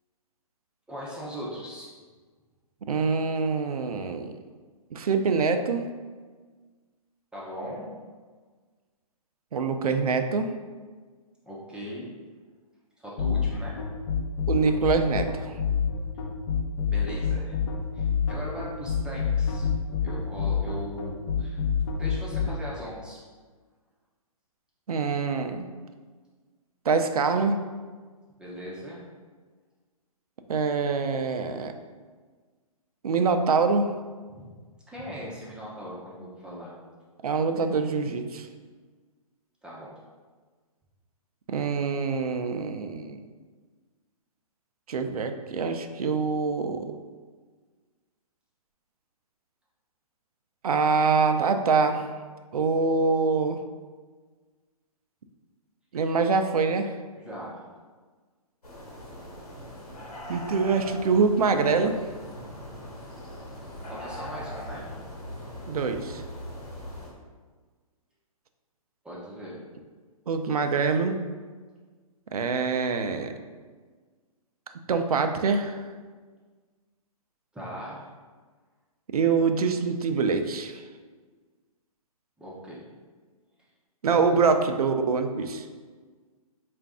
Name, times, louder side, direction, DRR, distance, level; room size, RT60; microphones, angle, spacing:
voice 1, 0.9-1.9 7.3-7.9 11.4-12.1 13.0-13.8 16.9-17.6 17.9-19.7 20.0-21.6 22.0-23.2 28.4-29.0 34.4-34.5 34.9-36.7 39.6-39.9 57.2-57.6 63.9-64.9 69.0-69.6 77.5-78.0 82.4-82.8 84.0-84.4, equal, 5° right, -6 dB, 0.5 m, -39 dB
voice 2, 2.9-4.3 4.9-5.8 9.5-10.5 14.5-15.6 24.9-25.7 26.9-27.6 30.5-31.7 33.0-33.9 37.2-38.5 41.5-43.2 44.9-46.8 50.6-52.0 52.5-53.6 55.9-56.9 60.3-61.9 65.7-66.2 70.3-71.2 72.3-73.3 74.9-75.7 79.1-80.8 84.0-85.6, right 4 dB, 80° right, 7 dB, 0.4 m, -25 dB
sound 1, 13.2-22.6, left 6 dB, 55° left, 0.7 m, -26 dB
Desolation Wilderness, 58.6-67.1, equal, 90° left, 1.3 m, -40 dB
4.5 x 2.5 x 3.5 m, 1.5 s
hypercardioid pair, 130°, 19 cm